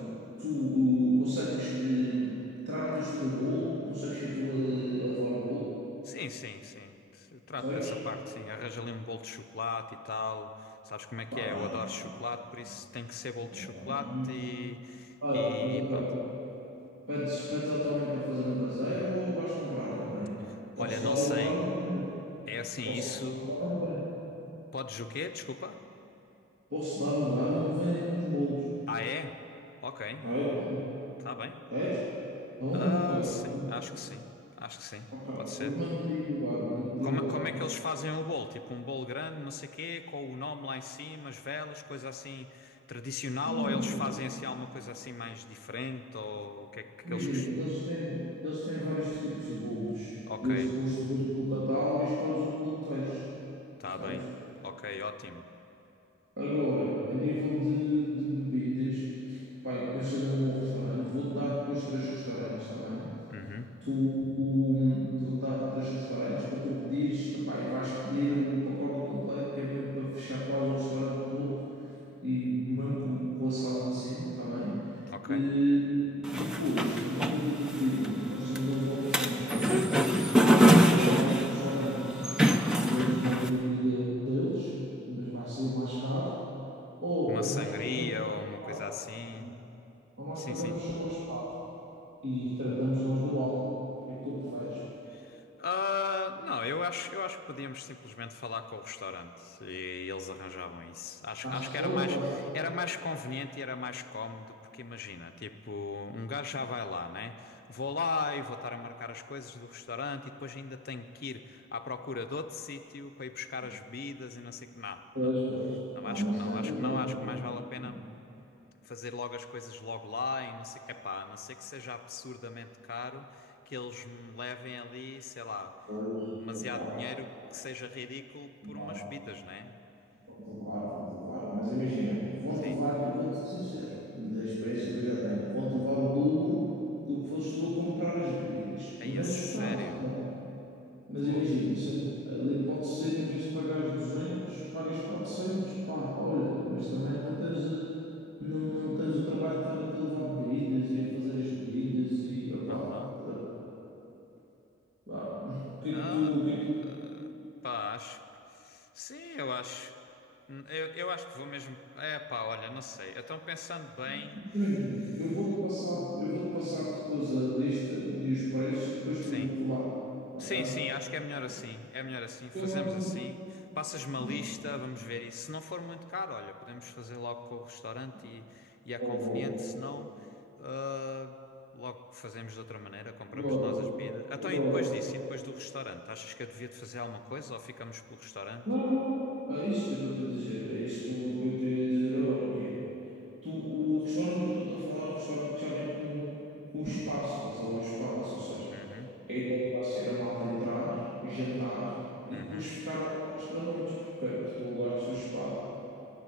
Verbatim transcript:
tu consegues eh, trata-te por robô, consegues ser tu a, a levar o bolo. Sim, sim, sim. Trato dessa Consegues? parte, sim. Arranja ali um bolo de chocolate e tal. Sabes como é que é? Eu adoro Ah, chocolate, por isso tem que ser bolo de chocolate e, olha, e pronto. olha, pedes, pedes ao teu amigo para fazer no caseiro ou vais comprar também? O Olha, não pessoal lá sei. vende, É assim, posso, posso isso. dar um ramo, Podes o quê? Desculpa. posso dar um ramo, vendem muitos bolos. Ah, é? Ok, É, claro. está bem. Queres? Então mando-te Ah, para sim, cá. acho que sim. Acho que sim. Ok, Pode eu ser. mando-te aí o lugar, mando-te aí o Como, como é que lugar. eles fazem o bolo? Tipo um bolo grande, não sei quê, com o nome lá em cima, as velas, coisa assim tradicional, ou eles Não, fazem assim alguma coisa assim mais diferente, ou o que é que eles... imagina, cos- eles têm, eles têm vários tipos de bolos. Ok, E eles vão seguindo pelo catálogo e escolhes o bolo que queres. tá bem. Percebes? Ok, ótimo. Agora, a nível de, de bebidas, pá, eu conheço ali um bom restaurante, vou-te dar depois três restaurantes, está bem? Uhum. Tu, um, vou-te dar três restaurantes para tu pedires, epá, e vais pedir o pacote completo, que é mesmo para fechar quase o restaurante todo e mesmo com, com a sala em cima, está bem? Ok. Eh, depois, a nível de bebida, nós temos ali uma opção que é pagar no restaurante e beber a bebida deles, mas vai ser mais caro. Uma Ou podes pedir sangria ou uma coisa assim. ou nós Sim, sim. pagamos só o espaço e tratamos nós do álcool. O que é que tu preferes? Ah, não, eu acho, eu acho que podíamos simplesmente falar com o restaurante e eles arranjavam isso. Acho, acho Achas que que era eles mais, era arranjam? mais conveniente e era mais cómodo, porque imagina, tipo, um gajo já vai lá, né? Vou lá e vou estar a marcar as coisas do restaurante e depois ainda tenho que ir à procura de outro sítio para ir buscar as bebidas e não sei o que. Não, não. Pois, pois. Não, Não, acho que mas não, acho que não, acho que mais vale a pena fazer logo as coisas logo lá e não sei, epá, a não ser que seja absurdamente caro, que eles me levem ali, sei lá, demasiado dinheiro que seja ridículo por umas bebidas, né? vão-te levar, vão-te levar. Mas imagina, vão-te Sim. levar, eu vou-te ser sincero, da experiência que eu já tenho, vão-te levar o dobro do que foste tu a comprar as bebidas. Aí é Mas pronto, sério. também. Mas Fogo. imagina, sendo- ali pode ser, em vez de pagares duzentos pagas quatrocentos pá, olha, mas também não tens, a- não, não tens o trabalho de estar a te levar bebidas e a fazer as bebidas e, opá, Aham. pá, o que é que tu, Ah, o que é que tu, pá, acho. Sim, eu acho. Eu, eu acho que vou mesmo. É pá, olha, não sei. Então pensando bem. imagina, eu vou-te passar, eu vou-te passar depois a lista e os preços e depois tu Sim. vê-te lá, Sim, ok? sim, acho que é melhor assim. É melhor assim. Fazemos Então, assim. Passas-me a lista, vamos ver isso. Se não for muito caro, olha, podemos fazer logo com o restaurante e, e é conveniente. Se não, ah, logo fazemos de outra maneira, compramos nós as pronto, bebidas. Então, e depois pronto. disso, e depois do restaurante? Achas que eu devia de fazer alguma coisa ou ficamos pelo restaurante? Não, não, não, é isso que eu estou a dizer, é isso que eu, que eu te ia dizer agora, que é, tu, o restaurante que eu estou a falar é um restaurante que já vem com, com espaço, vais levar o espaço, ou seja, Uhum, a ideia vai ser a malta entrar, jantar e depois uhum. ficar lá aos restaurantes, porque, porque tu alugaste o espaço.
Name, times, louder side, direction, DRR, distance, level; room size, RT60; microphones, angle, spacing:
voice 1, 0.4-2.4 2.7-5.8 7.6-7.9 11.3-11.8 13.5-14.3 15.2-16.1 17.1-20.4 20.8-22.0 22.8-23.0 23.5-24.1 26.7-28.7 30.2-30.9 31.7-32.0 32.6-33.6 35.1-37.4 43.4-44.0 47.0-50.1 50.4-53.2 53.9-54.2 56.4-63.1 63.9-71.9 72.2-75.0 75.3-79.8 80.4-82.2 82.8-84.7 85.1-86.3 87.0-88.1 88.6-88.8 89.4-89.5 90.2-91.4 92.2-93.7 94.1-94.8 101.4-102.3 115.1-117.3 117.8-117.9 125.9-127.0 128.6-129.0 130.3-136.7 137.0-140.3 141.1-148.0 148.4-153.4 155.1-156.7 164.1-164.2 164.5-169.9 170.3-170.7 172.5-173.2 174.2-174.3 179.0-179.5 183.3-183.8 184.4-184.8 188.7-189.2 189.5-192.8 193.4-196.4 196.7-198.8 199.3-202.0 202.2-205.5, equal, 60° right, -9 dB, 3.1 m, -32 dB
voice 2, 6.1-16.1 20.8-21.5 22.5-23.6 24.7-25.8 28.9-29.4 29.8-30.2 31.2-31.6 32.7-34.3 34.6-35.1 35.4-35.8 37.0-47.5 50.3-50.7 53.8-54.2 54.6-55.4 63.3-63.7 75.1-75.5 87.3-89.5 90.4-90.7 95.1-102.2 102.5-115.3 115.9-118.0 118.8-125.7 126.3-129.8 132.6-132.8 139.0-140.0 141.2-141.5 152.7-153.1 155.9-157.3 157.6-158.2 158.6-160.0 160.5-164.4 169.3-169.5 170.4-180.1 180.6-181.4 181.7-188.7 198.7-199.1 202.3-202.7, left 4 dB, 50° left, 8 dB, 0.6 m, -38 dB
sound 1, 76.2-83.5, equal, 5° right, 0.6 m, -26 dB
20.0 x 7.2 x 9.4 m, 2.9 s
head